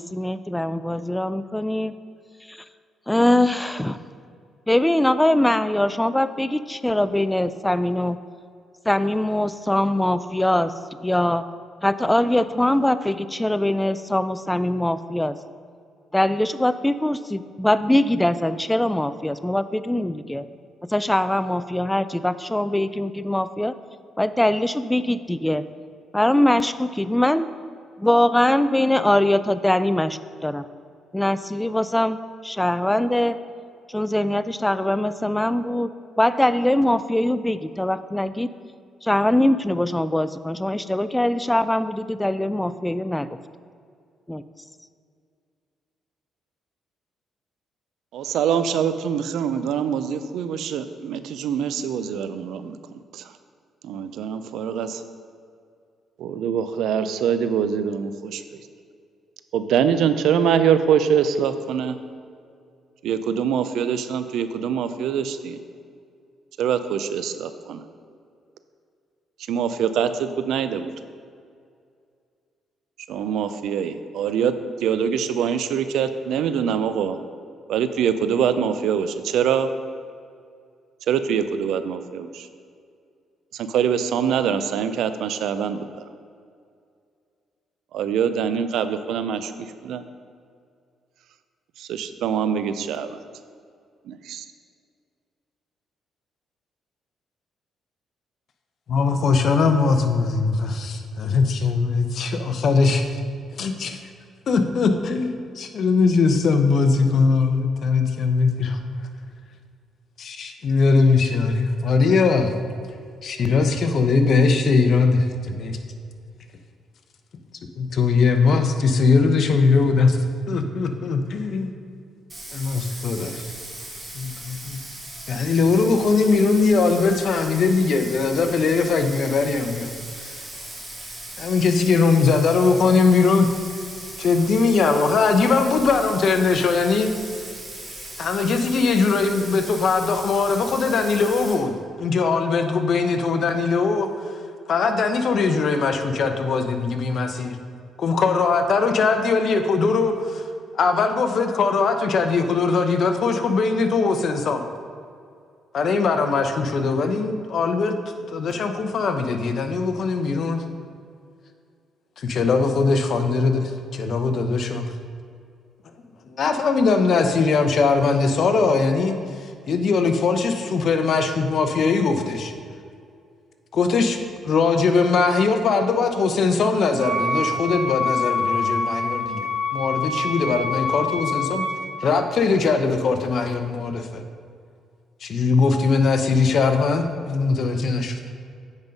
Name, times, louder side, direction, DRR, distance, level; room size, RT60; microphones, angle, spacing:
voice 1, 0.0-1.9 2.5-2.6 3.1-4.0 4.7-8.2 8.9-10.7 11.0-11.4 11.8-15.4 16.1-20.4 20.9-23.7 24.2-25.6 26.1-27.5 28.0-30.6 31.1-33.4 33.9-35.9 36.2-38.5 39.0-43.3 44.3-44.4, left 1 dB, 10° left, 13 dB, 0.3 m, -22 dB
voice 2, 48.1-52.8 53.1-53.3 53.8-55.0 56.2-58.6 59.5-62.0 63.0-65.6 66.6-67.8 69.5-70.9 73.1-77.2 77.7-79.7 81.1-82.5 83.5-86.0 87.9-90.0 91.8-93.2 94.1-94.4, right 7 dB, 80° right, 11 dB, 0.4 m, -24 dB
voice 3, 98.9-103.2 103.5-104.0 104.5-108.8 110.2-112.5 113.2-115.2 115.5-115.8 117.8-120.2 120.5-121.7 122.5-123.4 124.1-124.8 125.3-129.9 130.2-130.4 131.4-133.5 134.2-137.1 138.2-141.7 142.0-144.1 144.7-147.6 148.0-150.4 150.7-154.6 155.7-160.6 162.2-164.9 166.3-172.5 173.7-174.2 174.4-181.6 182.0-184.2 185.2-188.2, left 4 dB, 60° left, 7 dB, 0.7 m, -20 dB
Bathtub (filling or washing), 122.3-141.6, right 1 dB, 20° right, 1.9 m, -38 dB
Wind instrument woodwind instrument, 177.0-181.9, left 3 dB, 50° right, 2.0 m, -25 dB
8.1 x 5.3 x 5.2 m, 2.3 s
cardioid pair, 90°, 0 cm